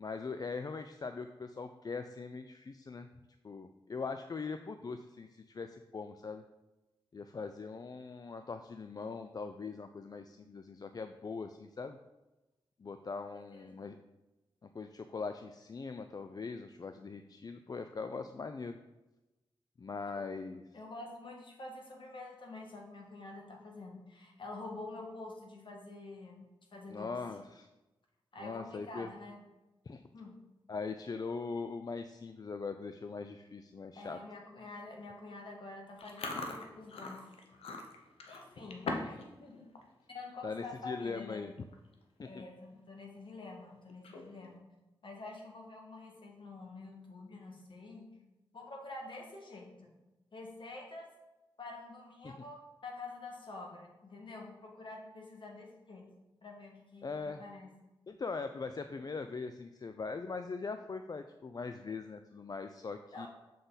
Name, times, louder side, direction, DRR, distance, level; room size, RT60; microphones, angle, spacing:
voice 1, 0.0-3.1 3.4-6.4 7.1-12.0 12.8-14.0 14.7-18.8 19.8-20.6 26.9-27.7 28.4-29.1 29.9-30.0 30.7-34.2 39.0-39.1 40.4-41.5 42.2-42.4 52.2-52.4 57.0-57.4 58.1-63.3, left 4 dB, 45° left, 8 dB, 0.4 m, -41 dB
voice 2, 20.7-27.2 28.3-29.5 30.1-30.4 33.9-37.2 38.3-39.7 40.1-41.6 42.2-44.6 45.0-48.1 48.5-49.9 50.3-51.1 51.6-56.1 56.4-57.7 63.1-63.3, left 2 dB, 60° left, 0 dB, 1.5 m, -47 dB
Chewing mastication, 36.0-39.2 39.5-39.9 40.3-40.5 41.3-41.4 41.6-41.9 42.4-42.5 43.9-44.5, left 3 dB, 85° left, 0.7 m, -41 dB
6.6 x 3.9 x 4.0 m, 1.0 s
cardioid pair, 45°, 9 cm